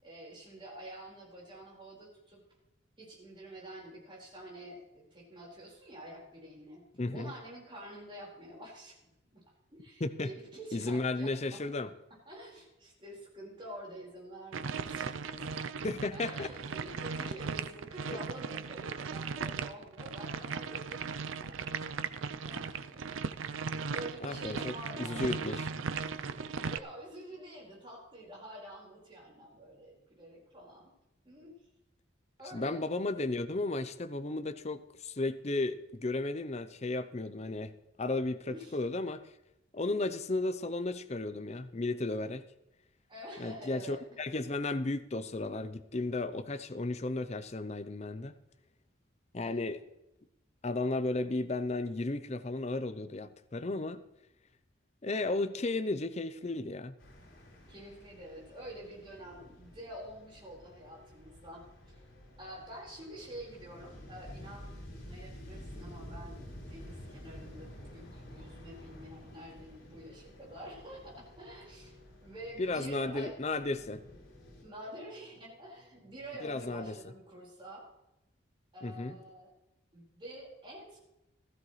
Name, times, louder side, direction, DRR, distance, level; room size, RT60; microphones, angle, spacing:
voice 1, 0.0-2.4 3.0-6.8 7.1-9.0 9.3-9.4 9.7-11.6 12.3-23.1 23.9-25.5 26.7-30.9 31.2-31.5 32.4-32.8 38.5-38.8 39.8-39.9 43.1-44.0 49.4-49.7 57.7-62.0 62.4-73.3 74.6-77.9 78.7-79.5 79.9-81.0, right 1 dB, 25° right, -4 dB, 4.7 m, -48 dB
voice 2, 7.0-7.3 10.0-10.3 10.7-11.9 15.8-16.5 24.2-25.7 32.5-37.7 38.0-39.2 39.7-42.4 43.4-48.3 49.3-49.8 50.6-54.0 55.0-56.9 72.6-74.0 76.4-76.9 78.8-79.2, left 2 dB, 35° left, 10 dB, 0.6 m, -34 dB
sound 1, 14.5-26.8, right 5 dB, 85° right, 0.5 m, -37 dB
sound 2, 57.0-74.6, equal, 75° left, 4.5 m, -51 dB
sound 3, 60.5-77.2, left 2 dB, 50° right, 4.9 m, -64 dB
16.0 x 13.5 x 3.2 m, 0.90 s
head